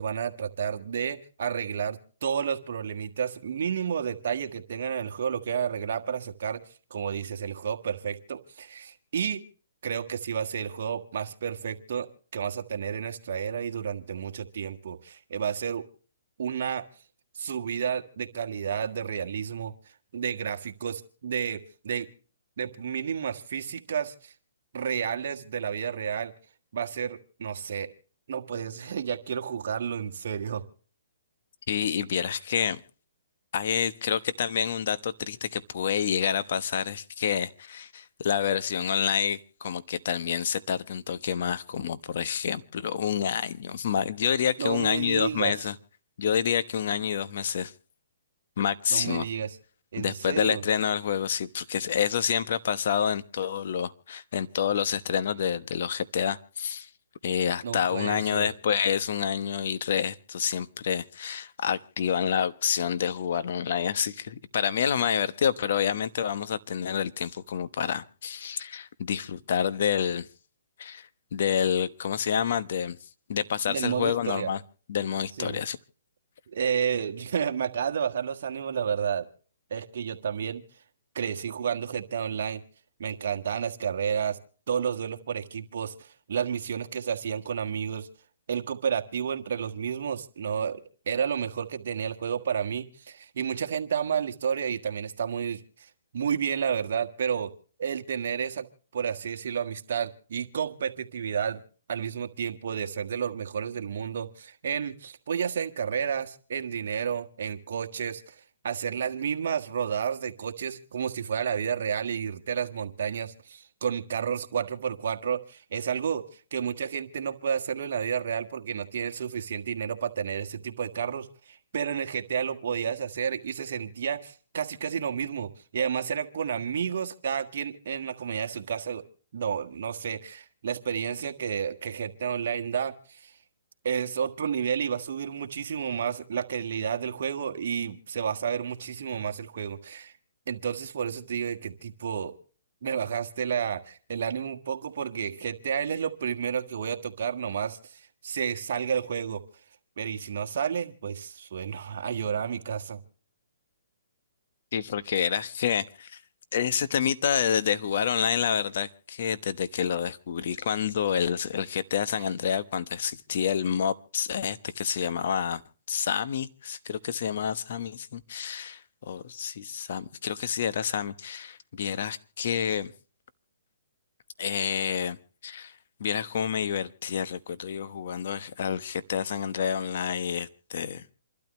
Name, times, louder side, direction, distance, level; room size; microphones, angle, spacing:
voice 1, 0.0-6.6 6.9-9.4 9.8-15.8 16.4-16.8 17.3-19.7 20.1-22.1 22.6-24.3 24.7-26.3 26.7-27.9 28.3-30.6 44.6-45.5 48.9-49.6 49.9-50.6 57.6-58.5 73.7-74.5 75.4-75.6 76.5-79.3 79.7-80.6 81.1-82.6 83.0-84.4 84.7-88.1 88.5-95.6 96.1-97.5 97.8-98.7 98.9-101.6 101.9-108.3 108.6-116.2 116.5-129.0 129.3-133.3 133.8-140.1 140.5-142.4 142.8-149.4 150.0-153.0, right 7 dB, 60° right, 1.5 m, -31 dB
voice 2, 31.7-32.8 33.5-45.7 46.2-47.7 48.6-49.3 50.0-56.9 57.2-70.3 70.8-73.0 73.3-74.6 74.9-75.8 154.7-156.2 156.5-165.6 165.9-172.9 174.4-175.2 175.4-181.0, left 8 dB, 60° left, 1.0 m, -28 dB
28.0 x 12.5 x 3.0 m
hypercardioid pair, 145°, 0 cm